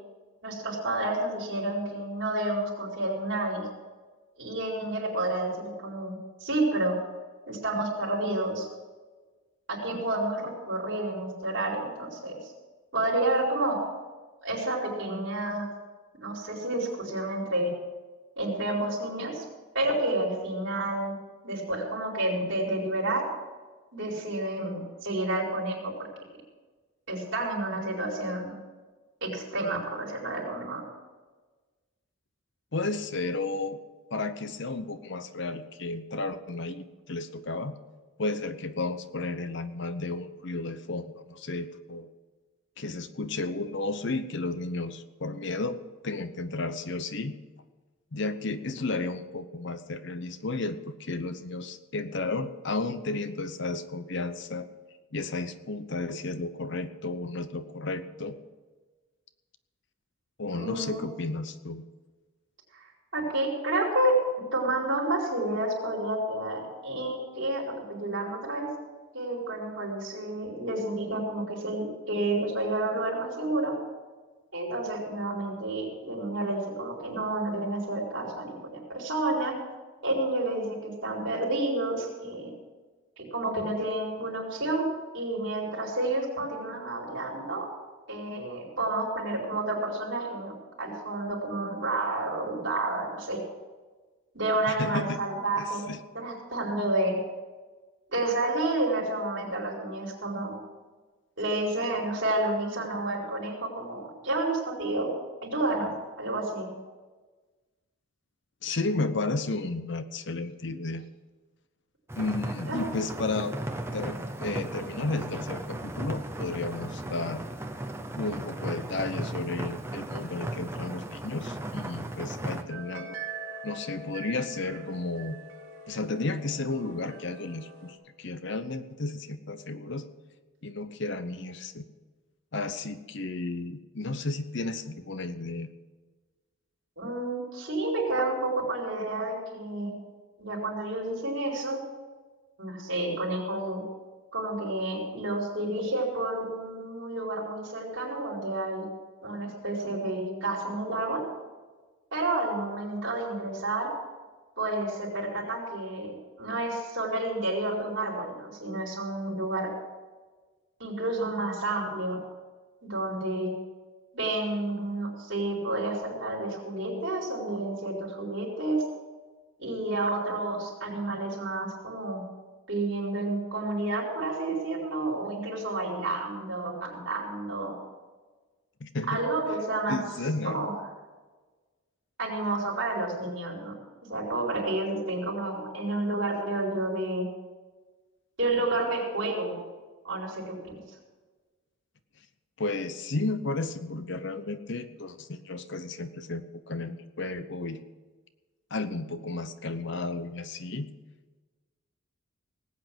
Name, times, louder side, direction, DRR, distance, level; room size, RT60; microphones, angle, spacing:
voice 1, 0.4-3.6 4.4-7.0 7.5-8.7 9.7-12.5 12.9-13.8 14.4-15.7 16.2-17.7 18.4-19.4 19.7-21.1 21.4-23.3 23.9-26.1 27.1-28.5 29.2-30.8 60.5-61.1 62.7-62.8 63.1-64.2 64.5-68.7 69.1-73.8 74.5-79.5 80.0-82.5 83.2-84.9 85.1-87.7 88.1-93.4 94.3-95.8 96.1-97.2 98.1-100.6 101.4-105.1 105.4-105.9 106.2-106.7 112.7-112.8 137.0-139.9 140.4-141.8 142.6-143.8 144.3-148.9 149.2-151.2 152.1-153.9 154.6-156.1 156.4-159.7 160.8-162.2 162.8-163.5 164.1-168.8 169.6-172.2 172.7-177.7 179.1-180.0 180.4-180.7 182.2-183.7 184.1-187.2 188.4-189.5 190.0-190.7, right 2 dB, 60° right, -3 dB, 4.5 m, -30 dB
voice 2, 32.7-33.8 34.1-37.7 38.2-42.1 42.8-45.8 46.0-47.4 48.1-54.7 55.1-58.4 60.4-61.8 94.7-95.2 95.6-96.0 108.6-111.0 112.2-113.6 113.9-117.4 118.2-123.2 123.6-125.4 125.9-130.1 130.6-131.8 132.5-135.7 178.8-179.2 179.9-180.7 192.6-197.8 198.7-200.9, left 3 dB, 55° left, 11 dB, 0.8 m, -33 dB
sound 1, 112.1-122.6, right 1 dB, 10° right, 0.8 m, -36 dB
sound 2, 122.7-127.9, right 3 dB, 85° right, 2.3 m, -43 dB
19.0 x 8.6 x 6.1 m, 1.3 s
head